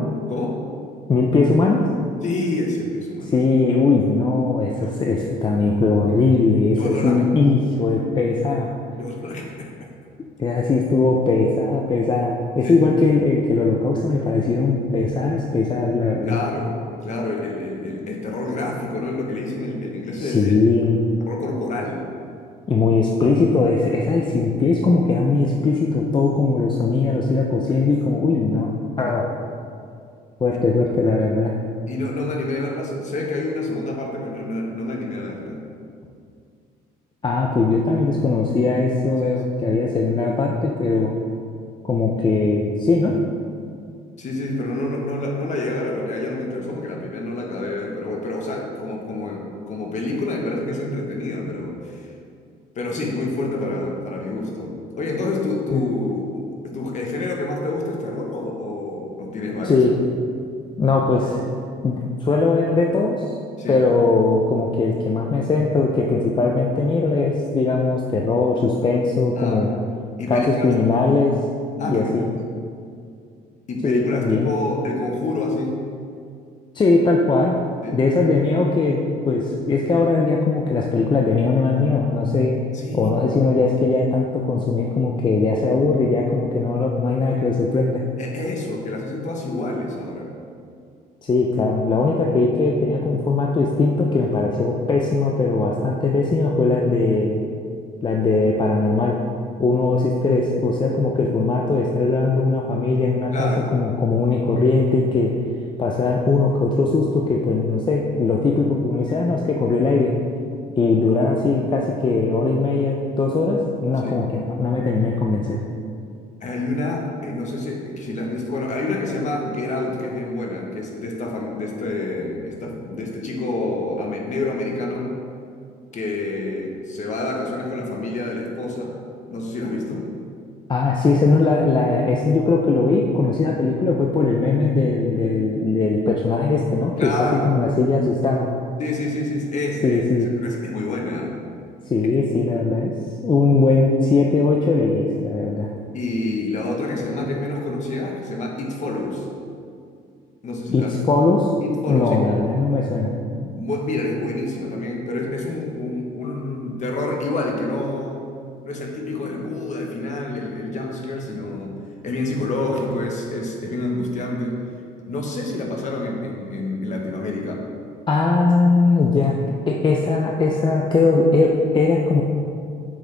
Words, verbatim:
¿Mil pies humanos? Sí, ese pies humano. Sí, uy, no, eso, es- eso también fue horrible, eso sí, Doloroso. hijo de pesar. Esa sí estuvo pesada, pesada. Eso igual que, el- que el holocausto me parecieron pesadas, pesadas, la verdad. Claro, claro, el, el- el- el terror gráfico, ¿no? Es lo que le dicen en, en inglés el, el Sí, terror corporal. y muy explícito, es- esa de Cien Pies como que era muy explícito, todo como los unía, los iba cosiendo y como, uy, no, ah, fuerte, fuerte, la verdad. Y no, no me animé a verla. Sé sé que hay una segunda parte, pero no, no, no me animé a verla. Ah, pues yo también desconocía eso, que había segunda parte, pero como que sí, ¿no? Sí, sí, pero no, no, no la, no la llegué a ver, en realidad ya no me interesó porque la primera no la acabé de ver, pero, pero o sea, como, como, como película me parece que es entretenida, pero, pero sí, muy fuerte para, para mi gusto. Oye, entonces, ¿tu, tu, tu- el género que más te gusta es terror o, o, o tienes varios? Sí, no, pues suelo ver de todos, Sí, pero como que el que más me centro, el que principalmente miro es, digamos, terror, suspenso, ah, ok. como ¿Y casos películas? criminales Ah, y así. películas. ¿Y Sí, películas también. tipo El Conjuro, así? Sí, tal cual. Sí, De esas de miedo que, pues, es que ahora ya como que las películas de miedo no dan miedo, no sé, o no sí. sé si uno ya es que ya de tanto consumir como que ya se aburre, ya como que no, lo- no hay nada que lo sorprenda. E- Eso, que las hacen todas iguales ahora. Sí, claro. La única que vi que tenía como un formato distinto que me pareció pésima, pero bastante pésima, fue las de las de Paranormal. Uno, dos y tres. O sea, como que el formato de estar grabando una familia en una casa Claro. como común y corriente y que pasaran uno que otro susto, que pues no sé, lo típico que uno dice, ah, no, es que corrió el aire. Y durar así casi que hora y media, dos horas, no, como Sí. que no, no me terminé de convencer. Hay una, eh, no sé si, si la has visto, bueno, hay una que se llama Get Out, que es bien buena, que es de, esta fam- de, este, esta- de este chico ame- negro americano que se va de vacaciones con la familia de la esposa. No sé si la has visto. Ah, sí, ese, no la, la, ese yo creo que lo vi, conocí la película, fue por el meme del, del, del personaje este, ¿no? Que está así como en Claro. la silla asustado. Sí, sí, sí, sí, es, es, Sí, es, sí, es- es muy buena. sí, sí, la verdad es un buen siete ocho de diez la verdad. Y la otra que se llama, que es menos conocida, que se llama It Follows. No sé si la It has visto. Follows, It Follows, no, sí. la verdad no me suena. Bu- Mira, es buenísima también, pero es, es un, un, un terror igual, que no, no es el típico del Buda al final, el, el jump scare, sino es bien psicológico, es, es, es bien angustiante. No sé si la pasaron en, en, en- en Latinoamérica. Ah, ya, e- esa, esa, creo, e- era como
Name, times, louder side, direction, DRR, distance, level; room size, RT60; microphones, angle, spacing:
voice 1, 0.3-0.6 2.2-3.3 4.8-5.0 6.8-7.2 9.0-9.9 12.6-12.7 16.2-20.5 21.3-22.0 29.0-29.1 31.9-35.6 39.2-39.4 44.2-52.1 52.7-59.9 63.6-63.8 69.4-69.6 70.2-70.7 71.8-72.3 73.7-75.8 77.8-78.0 82.7-83.3 88.2-90.3 103.3-103.7 114.0-114.3 116.4-125.1 125.9-128.9 129.3-130.1 137.0-137.5 138.8-141.3 145.9-149.3 150.4-150.9 151.6-152.3 153.4-158.2 158.6-161.8 162.0-164.6 165.1-167.6, left 2 dB, 45° left, 0 dB, 1.3 m, -27 dB
voice 2, 1.1-1.8 3.3-8.7 10.4-16.4 20.2-21.0 22.7-28.7 29.0-29.3 30.4-31.5 37.2-41.1 41.8-43.1 55.7-55.8 59.6-59.9 60.8-61.4 61.8-63.2 63.7-69.7 70.3-71.4 71.8-72.2 73.8-74.5 76.7-77.6 77.9-79.0 79.3-82.6 82.9-88.0 91.2-97.4 98.0-99.2 99.6-105.3 105.8-110.1 110.8-115.6 130.7-138.5 139.8-140.3 141.9-142.9 143.2-145.7 150.7-151.5 151.9-153.1 168.1-169.3 169.7-172.2, left 3 dB, 30° left, 0 dB, 0.6 m, -20 dB
8.1 x 6.2 x 3.5 m, 2.3 s
cardioid pair, 110°, 17 cm